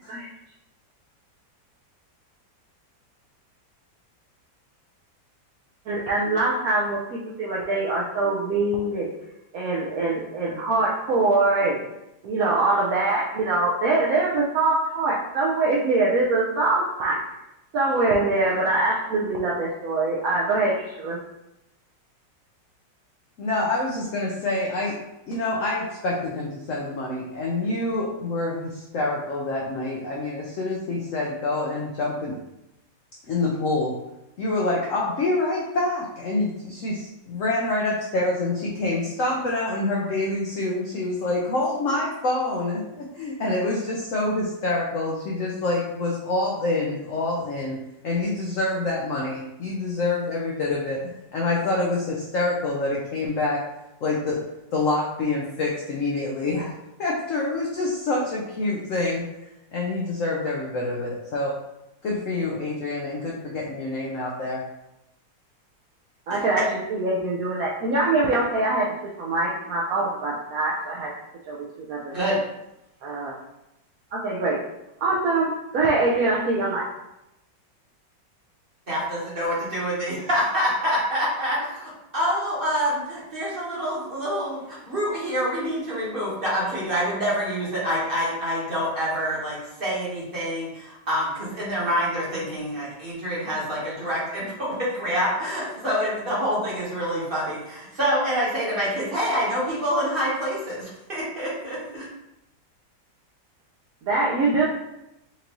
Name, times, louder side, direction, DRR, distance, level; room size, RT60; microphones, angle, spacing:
voice 1, 5.9-9.1 9.5-11.8 12.2-17.2 17.7-21.2 66.3-68.9 69.2-71.1 71.5-72.1 73.0-73.4 74.1-74.6 75.0-76.8 104.1-104.6, right 2 dB, 70° right, -4 dB, 0.8 m, -23 dB
voice 2, 23.4-24.9 25.3-32.4 33.3-33.9 34.4-47.8 48.0-53.6 54.0-54.4 54.7-56.7 57.0-59.2 59.7-61.5 62.0-64.6, left 2 dB, 75° left, -3 dB, 0.7 m, -26 dB
voice 3, 78.9-102.1, equal, 35° right, -7 dB, 1.2 m, -26 dB
4.5 x 2.6 x 2.9 m, 0.89 s
omnidirectional pair, 2.0 m